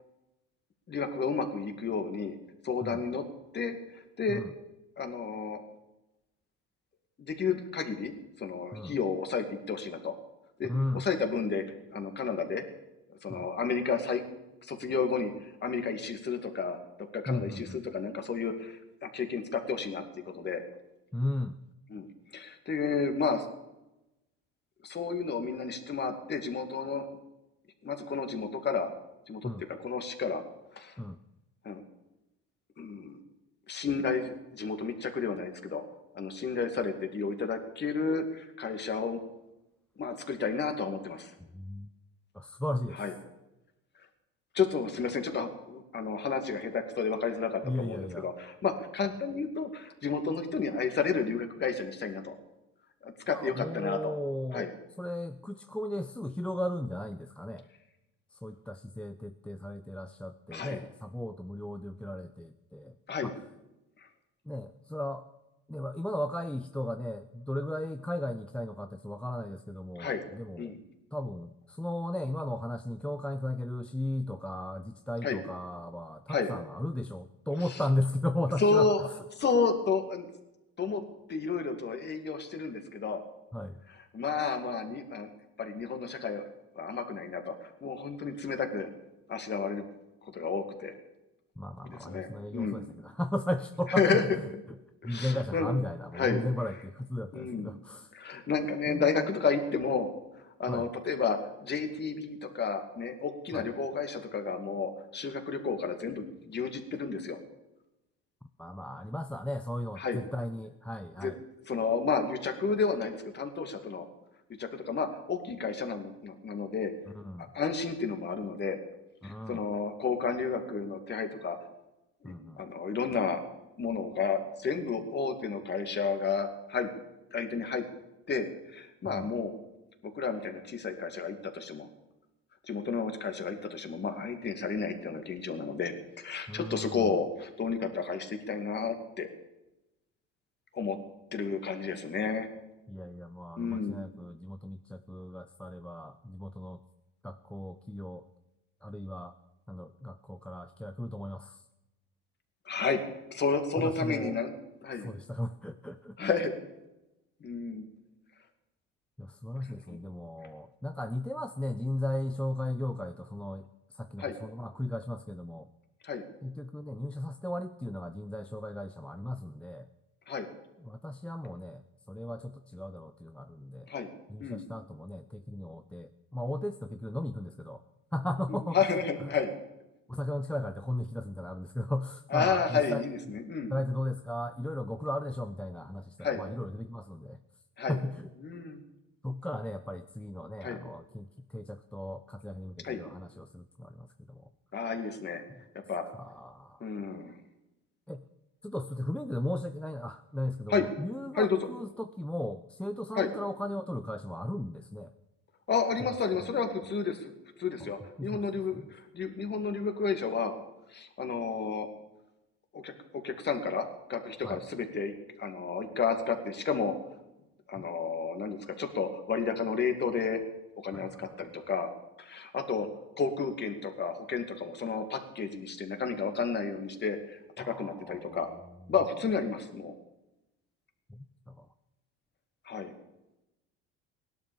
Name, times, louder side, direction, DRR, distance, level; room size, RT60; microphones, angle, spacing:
voice 1, 0.9-2.3 2.6-3.2 3.5-4.4 5.0-5.6 7.2-10.1 10.6-11.6 11.9-12.6 13.2-14.2 14.6-16.8 17.1-20.6 21.9-22.1 22.3-23.5 24.8-27.0 27.8-28.9 29.3-29.5 29.8-30.4 30.8-30.9 31.6-31.8 32.8-33.2 33.7-35.8 36.1-39.2 40.0-41.3 43.0-43.1 44.5-52.3 53.0-54.1 54.5-54.7 60.5-60.8 63.1-63.3 70.0-70.2 70.6-70.8 75.2-75.4 76.3-76.5 78.6-79.0 79.4-80.3 80.8-81.0 81.3-83.2 84.1-85.3 85.6-86.4 86.8-88.9 89.3-89.8 90.2-90.9 91.8-92.8 94.0-94.2 95.0-95.7 96.2-96.4 97.3-97.7 98.1-100.1 100.6-107.4 110.0-110.2 111.2-111.3 111.7-114.1 114.6-116.9 117.4-118.8 119.2-121.6 122.2-123.4 123.8-126.9 127.3-127.8 128.3-129.5 130.1-131.9 132.7-139.3 140.7-141.0 141.3-142.5 143.6-144.0 152.7-153.0 153.3-154.5 154.8-155.1 156.2-156.5 157.4-157.9 159.9-160.0 164.2-164.4 166.0-166.2 170.3-170.5 173.9-174.1 174.4-174.6 178.7-179.6 182.3-183.2 183.5-183.7 186.2-186.4 187.8-188.0 188.4-188.8 190.6-190.8 192.8-193.0 194.7-195.4 195.9-196.0 196.8-197.4 200.7-200.9 201.4-201.6 203.2-203.3 205.7-207.3 207.6-210.6 210.9-211.9 212.7-212.9 213.2-215.1 215.4-216.9 217.7-220.4 220.8-221.9 222.2-222.9 223.2-228.5 228.9-229.9 232.7-232.9, left 5 dB, 35° left, 7 dB, 2.4 m, -31 dB
voice 2, 10.6-11.1 13.3-13.5 17.3-17.8 21.1-21.6 29.4-29.6 31.0-31.2 41.4-41.9 42.3-43.1 47.6-48.3 53.3-54.7 55.0-57.7 58.3-62.9 63.2-63.4 64.4-65.3 65.7-70.8 71.1-79.1 83.5-83.8 91.6-94.5 95.0-98.1 98.9-99.2 100.7-100.9 103.5-103.7 108.6-111.4 117.1-117.5 119.2-119.6 122.2-122.6 129.0-129.3 136.5-137.2 142.9-146.8 147.2-148.3 148.8-149.3 149.7-151.6 153.8-154.4 155.0-156.2 159.2-163.6 163.9-165.7 166.4-169.9 170.8-173.9 174.3-177.8 178.1-179.4 180.1-183.1 183.7-187.4 187.9-188.3 189.2-194.5 195.5-195.6 196.0-196.9 198.1-198.2 198.6-205.1 206.1-206.2 207.8-207.9 208.2-208.4 208.8-208.9 214.4-214.6 217.8-217.9 220.9-221.5 227.6-228.9 231.1-231.7, left 1 dB, 5° left, 8 dB, 0.6 m, -36 dB
17.0 x 12.0 x 7.1 m, 0.94 s
supercardioid pair, 105°, 31 cm